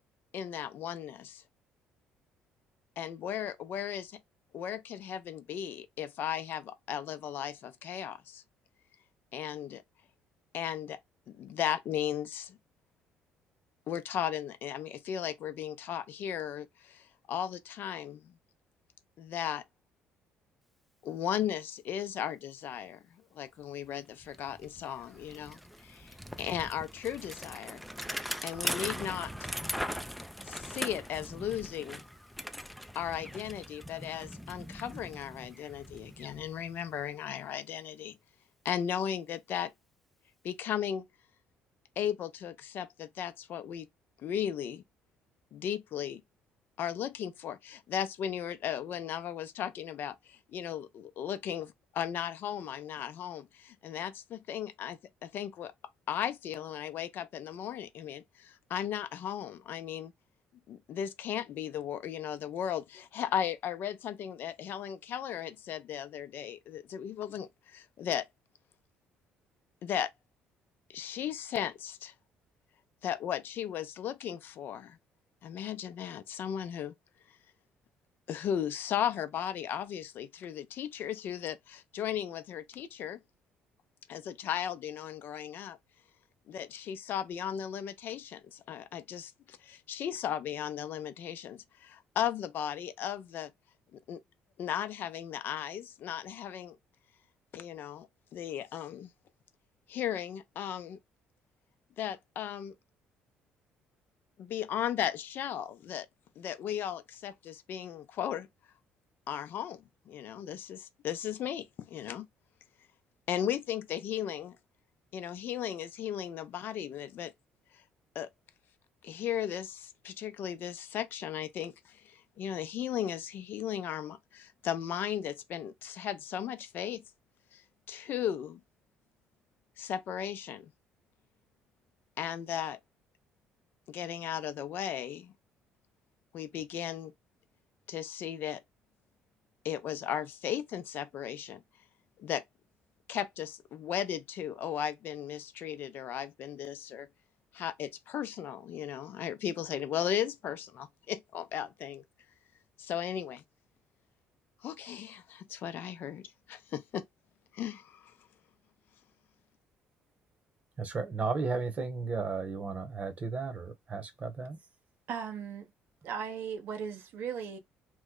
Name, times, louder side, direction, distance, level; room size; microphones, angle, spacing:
voice 1, 0.3-1.4 3.0-4.2 4.5-8.4 9.3-9.8 10.5-11.0 11.3-12.6 13.9-18.3 19.2-19.6 21.0-23.0 23.3-27.8 28.4-29.5 30.4-32.0 32.9-38.2 38.6-39.7 40.4-41.1 42.0-43.9 44.2-44.8 45.5-46.2 46.8-55.7 56.1-60.1 60.7-68.3 69.8-70.1 70.9-72.1 73.0-75.0 75.4-76.9 78.3-83.2 84.1-85.8 86.5-93.5 93.9-94.2 94.6-96.8 97.5-98.1 98.3-99.1 99.9-101.0 102.0-102.7 104.4-106.1 106.4-108.5 109.3-112.3 113.3-114.6 115.1-117.3 118.2-118.3 119.0-127.0 127.5-127.6 127.9-128.6 129.8-130.7 132.2-132.8 133.9-135.3 136.3-137.1 137.9-138.6 139.6-141.6 142.2-142.4 143.1-147.1 147.5-152.0 152.8-153.4 154.6-157.0 157.5-158.1, left 9 dB, 65° left, 0.5 m, -36 dB
Bicycle, 23.8-23.9 24.2-37.1, equal, ahead, 0.4 m, -41 dB
voice 2, 160.8-164.6, right 4 dB, 40° right, 1.0 m, -34 dB
voice 3, 165.1-165.7 166.0-167.6, right 7 dB, 70° right, 0.8 m, -37 dB
3.1 x 2.1 x 3.7 m
cardioid pair, 85°, 4 cm